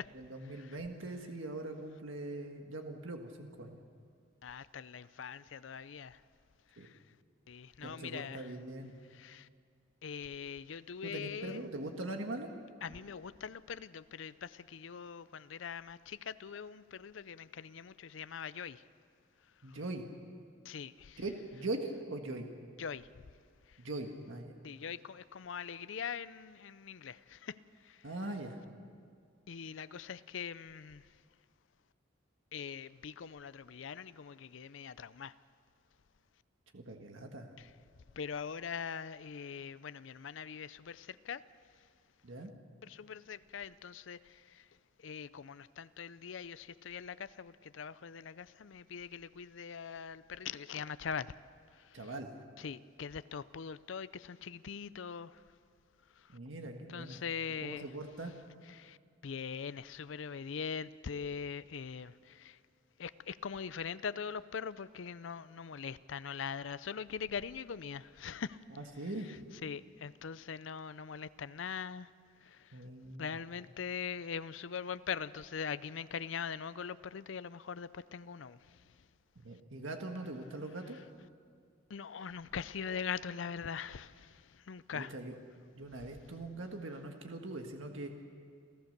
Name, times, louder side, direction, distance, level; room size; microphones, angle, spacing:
voice 1, 0.1-3.8 6.8-6.9 7.8-8.9 11.0-12.5 19.6-20.0 21.2-22.5 23.8-24.5 28.0-28.6 36.7-37.5 42.2-42.5 51.9-52.4 56.3-57.2 57.6-58.3 68.8-69.3 72.7-73.4 79.4-81.0 84.9-85.3 85.7-88.1, right 2 dB, 80° right, 1.7 m, -41 dB
voice 2, 4.4-6.2 6.7-7.0 7.5-8.5 9.1-9.5 10.0-11.7 12.8-18.8 19.7-19.8 20.6-21.2 22.8-23.1 23.7-23.8 24.6-28.1 29.5-31.1 32.5-35.3 37.6-37.7 38.2-41.4 42.8-44.7 45.0-51.3 51.7-52.0 52.6-55.4 56.2-56.4 56.9-57.9 58.7-59.0 59.2-62.6 63.0-68.6 69.6-72.1 72.4-72.8 73.2-78.9 81.9-85.2, left 6 dB, 70° left, 0.5 m, -42 dB
28.0 x 14.5 x 6.7 m
head